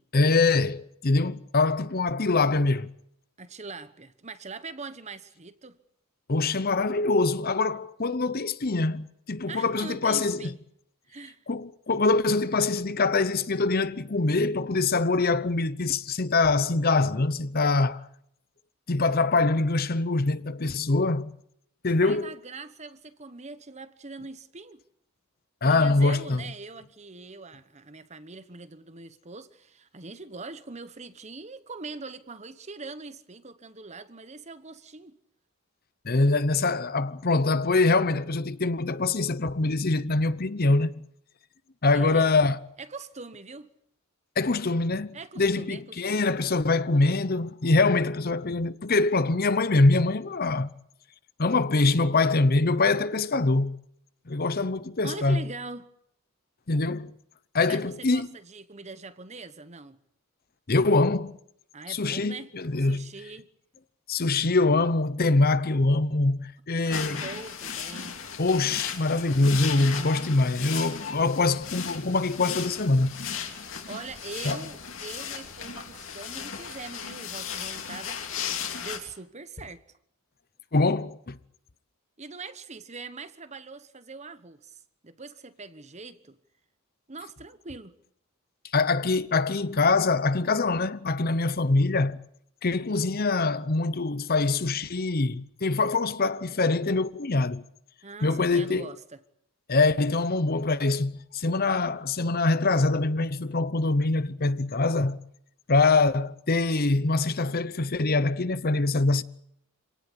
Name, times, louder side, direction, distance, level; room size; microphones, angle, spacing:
voice 1, 0.1-2.9 6.3-10.5 11.5-18.0 18.9-21.3 21.8-22.3 25.6-26.4 36.0-41.0 41.8-42.6 44.4-50.7 51.4-53.8 54.3-55.4 56.7-57.1 57.5-58.3 60.7-61.4 61.9-63.1 64.1-67.3 68.4-73.1 74.4-74.6 80.7-81.4 88.7-92.2 92.6-97.6 98.2-98.9 99.7-105.2 105.7-109.2, left 3 dB, 45° left, 0.9 m, -24 dB
voice 2, 3.4-5.8 9.5-10.6 11.1-11.4 21.9-24.8 25.6-35.2 41.9-42.4 42.9-43.7 45.1-46.2 55.0-55.9 57.6-60.0 61.7-62.5 62.8-63.5 66.8-68.2 73.9-79.8 82.2-86.4 87.1-87.9 98.0-99.2, right 3 dB, 30° right, 1.1 m, -42 dB
sound 1, 66.9-79.0, left 7 dB, 60° left, 3.6 m, -36 dB
27.0 x 18.0 x 8.6 m
head